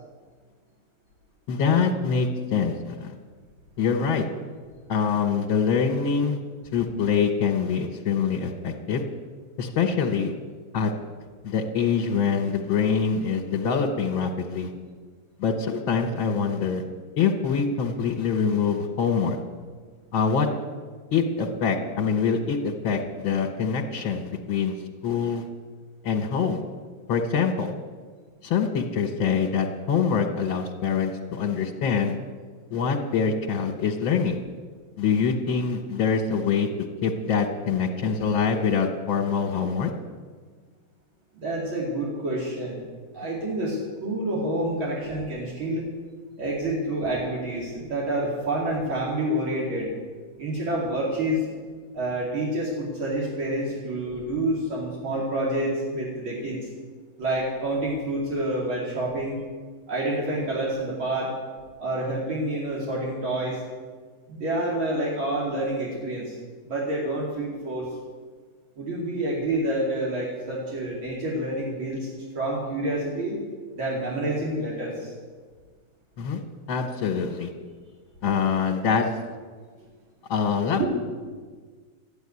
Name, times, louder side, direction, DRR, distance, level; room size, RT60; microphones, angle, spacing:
voice 1, 1.5-3.1 3.8-4.2 4.9-6.4 6.7-9.0 9.6-10.3 10.7-10.9 11.4-14.7 15.4-16.8 17.2-19.4 20.1-20.5 21.1-24.7 25.0-25.5 26.0-26.6 27.1-27.7 28.4-32.2 32.7-34.4 35.0-36.7 37.0-39.9 76.2-76.4 76.7-77.5 78.2-79.1 80.3-80.9, left 6 dB, 75° left, 3 dB, 1.9 m, -24 dB
voice 2, 41.3-42.8 43.1-45.8 46.4-49.9 50.4-51.4 51.9-56.6 57.2-59.4 59.9-61.3 61.8-63.6 64.3-66.3 66.6-67.9 68.8-72.1 72.3-73.4 73.7-75.1 80.8-80.9, right 1 dB, 80° right, -5 dB, 3.4 m, -28 dB
13.0 x 9.0 x 9.6 m, 1.5 s
omnidirectional pair, 2.2 m